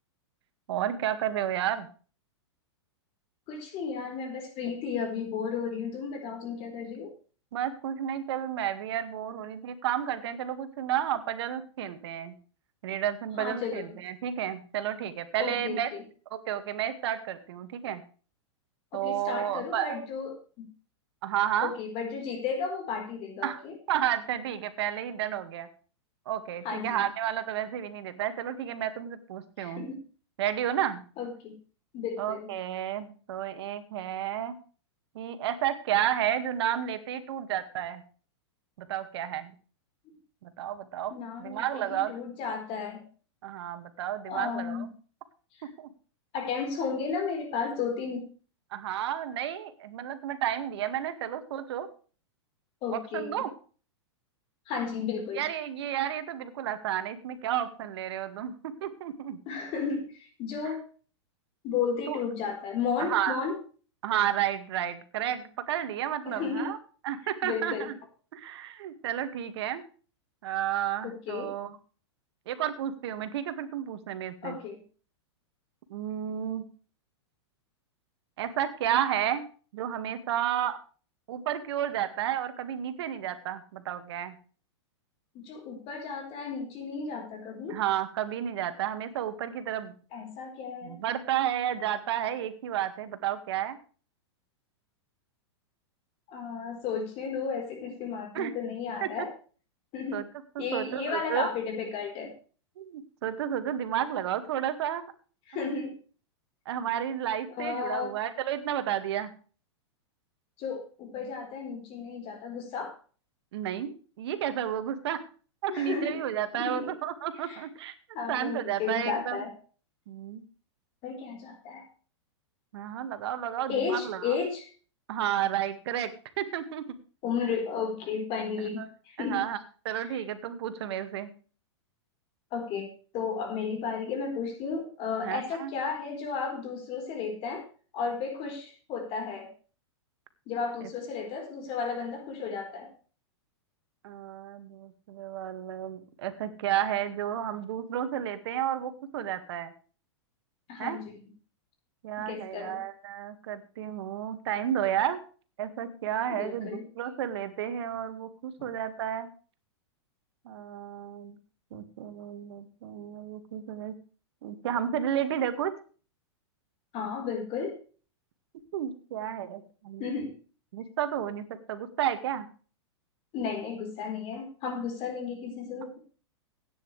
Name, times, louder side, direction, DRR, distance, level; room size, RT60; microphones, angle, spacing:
voice 1, 0.7-1.9 7.5-12.4 12.8-15.9 16.3-18.0 18.9-20.0 21.2-21.7 23.4-23.6 23.9-25.7 26.3-29.9 30.4-31.0 32.2-34.5 35.1-38.0 38.8-39.5 40.4-42.1 43.4-44.9 45.8-45.9 48.7-51.9 52.9-53.5 55.3-59.4 60.6-60.7 62.1-62.2 63.0-63.4 64.0-66.8 67.0-68.0 68.3-69.8 70.4-71.8 72.5-74.6 75.9-76.6 78.4-79.5 79.7-80.8 81.3-84.4 87.7-89.9 90.8-93.8 98.3-98.5 99.0-99.1 100.1-100.3 100.6-101.5 102.8-105.0 106.7-109.3 111.2-111.3 113.5-115.2 115.6-117.9 118.3-119.4 120.1-120.4 122.7-124.4 125.1-126.8 128.8-128.9 129.2-129.6 129.8-131.3 135.2-135.7 144.0-149.7 150.8-151.0 152.0-155.2 155.6-159.3 160.4-161.4 161.7-164.0 164.4-165.7 168.7-170.0 170.7-172.5, right 10 dB, 65° right, 9 dB, 2.0 m, -31 dB
voice 2, 3.5-7.1 13.4-13.9 15.4-16.0 18.9-20.7 21.6-23.7 26.6-27.0 29.6-30.0 31.2-31.5 31.9-32.5 40.0-40.2 41.1-43.0 44.3-44.9 45.6-45.7 46.3-48.3 52.8-53.4 54.7-55.4 59.5-60.8 61.6-63.5 66.3-66.7 67.4-67.9 71.0-71.5 74.4-74.8 85.3-87.8 90.1-91.0 96.3-99.3 99.9-100.2 100.6-102.3 105.5-105.9 107.6-108.1 110.6-112.9 115.7-116.2 116.5-116.9 117.5-117.6 118.1-119.5 121.0-121.9 123.7-124.7 127.2-129.4 132.5-137.6 137.9-139.5 140.5-142.9 150.7-151.0 152.2-152.8 156.3-156.9 166.9-167.8 170.0-170.3 173.3-176.0, left 5 dB, 40° left, 4 dB, 4.4 m, -33 dB
16.5 x 10.0 x 3.4 m, 0.39 s
hypercardioid pair, 125°, 15 cm